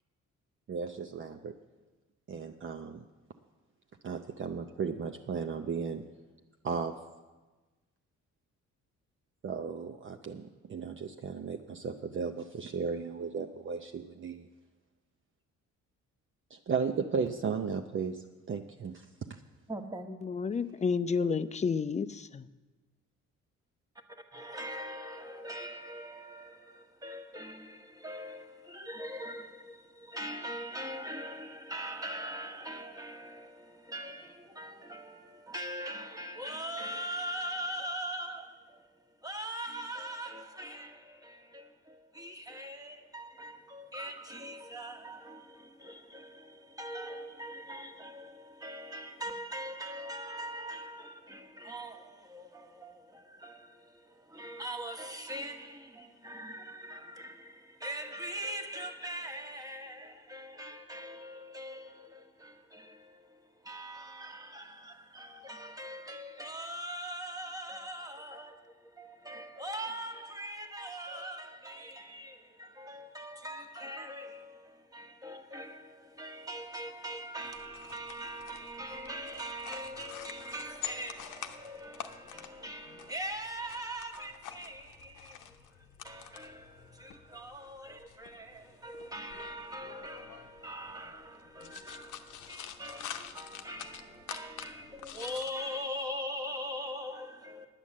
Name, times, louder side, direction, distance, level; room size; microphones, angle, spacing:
voice 1, 0.7-1.5 2.3-3.0 4.0-6.0 6.6-6.9 9.4-14.5 16.5-19.4, right 5 dB, 40° right, 0.7 m, -35 dB
voice 2, 19.7-20.1 24.1-85.6 86.0-97.7, equal, 10° right, 1.4 m, -42 dB
voice 3, 20.2-22.5, left 5 dB, 25° left, 0.5 m, -30 dB
sound 1, 77.4-95.5, left 10 dB, 85° left, 0.8 m, -48 dB
9.9 x 9.0 x 7.4 m
cardioid pair, 90°, 30 cm